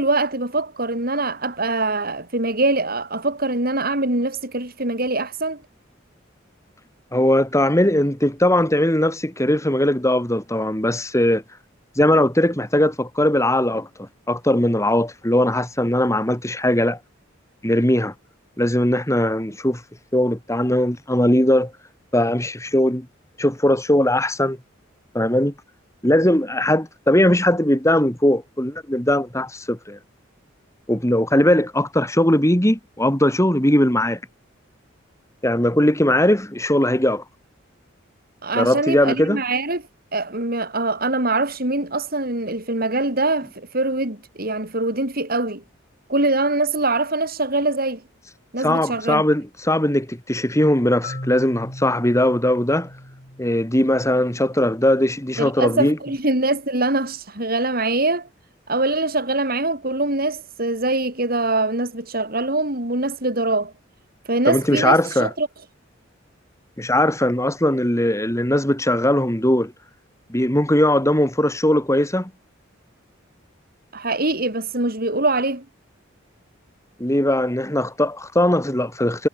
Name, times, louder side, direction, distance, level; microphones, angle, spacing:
voice 1, 0.0-5.6 38.4-39.8 40.1-45.6 46.1-48.0 48.5-49.2 55.4-58.3 58.7-63.7 64.3-65.5 73.9-75.7, right 2 dB, 50° right, 7.8 m, -23 dB
voice 2, 7.1-11.4 12.0-17.0 17.6-18.1 18.6-19.8 20.1-21.7 22.1-23.1 23.4-24.6 25.1-25.5 26.0-30.0 30.9-34.2 35.4-37.2 38.5-39.4 48.6-52.9 53.4-56.0 64.5-65.3 66.8-69.7 70.3-72.3 77.0-79.3, left 1 dB, 15° left, 4.1 m, -19 dB
Marimba xylophone, 51.0-54.9, left 1 dB, 45° left, 5.2 m, -38 dB
head